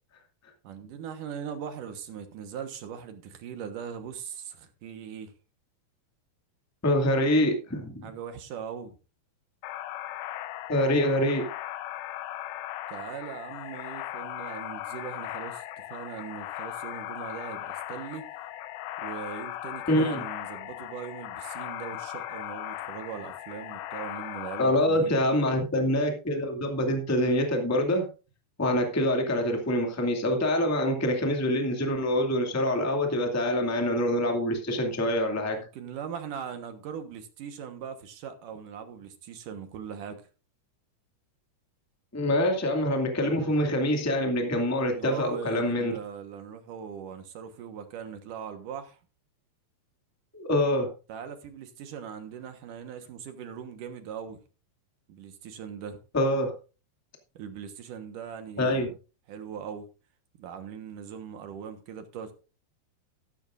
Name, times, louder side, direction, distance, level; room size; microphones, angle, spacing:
voice 1, 0.6-5.3 8.0-9.0 12.9-15.6 15.9-18.2 19.0-25.2 35.5-40.2 44.9-49.0 51.1-54.4 55.1-56.0 57.4-59.0 59.3-59.9 60.4-62.3, right 7 dB, 65° right, 2.4 m, -40 dB
voice 2, 6.8-8.1 10.7-11.5 19.9-20.2 24.6-28.1 28.6-35.6 42.1-46.0 50.3-50.9 56.1-56.5 58.6-58.9, left 1 dB, 10° left, 0.9 m, -25 dB
sound 1, 9.6-24.6, left 13 dB, 90° left, 3.0 m, -38 dB
14.0 x 12.5 x 2.5 m
omnidirectional pair, 4.8 m